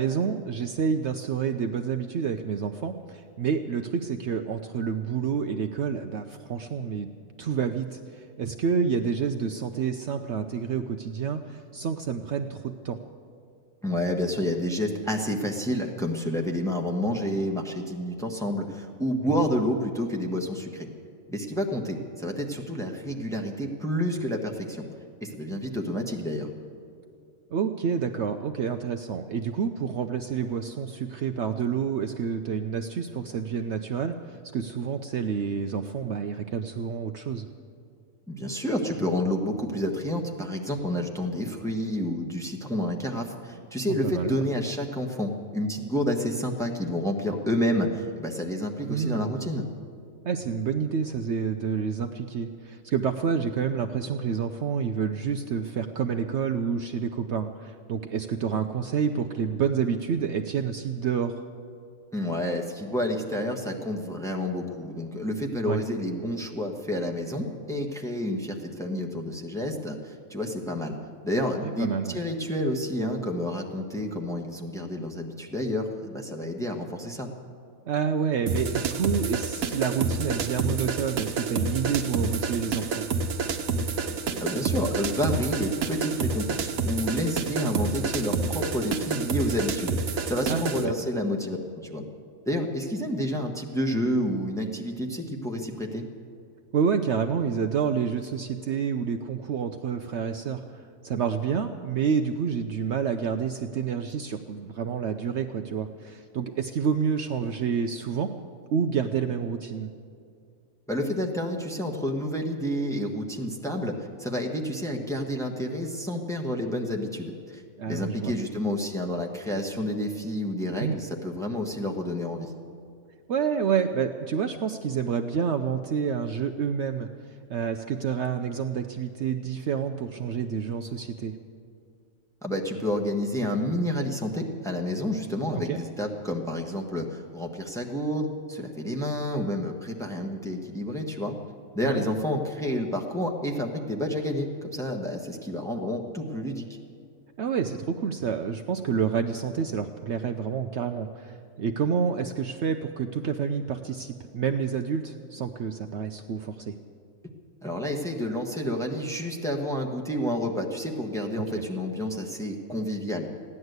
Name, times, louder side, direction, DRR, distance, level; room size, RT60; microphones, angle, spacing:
voice 1, 0.0-7.1 7.4-13.0 27.5-37.5 43.9-44.4 48.9-49.3 50.2-61.4 65.6-65.8 71.6-72.2 77.9-83.0 90.5-90.9 96.7-108.3 108.7-109.9 117.8-118.3 120.8-121.0 123.3-131.3 135.5-135.8 141.8-142.1 147.4-156.7 161.5-161.6, right 7 dB, 60° right, 6 dB, 0.8 m, -28 dB
voice 2, 13.8-20.9 21.3-24.8 25.2-26.5 38.3-49.6 62.1-71.0 71.2-77.3 84.4-91.6 91.9-92.0 92.5-96.0 110.9-113.9 114.2-122.5 132.4-141.4 141.7-146.6 157.6-163.3, equal, ahead, 0 dB, 1.2 m, -29 dB
sound 1, 78.5-90.9, right 4 dB, 80° right, 1.3 m, -29 dB
16.0 x 11.0 x 8.0 m, 2.4 s
omnidirectional pair, 1.4 m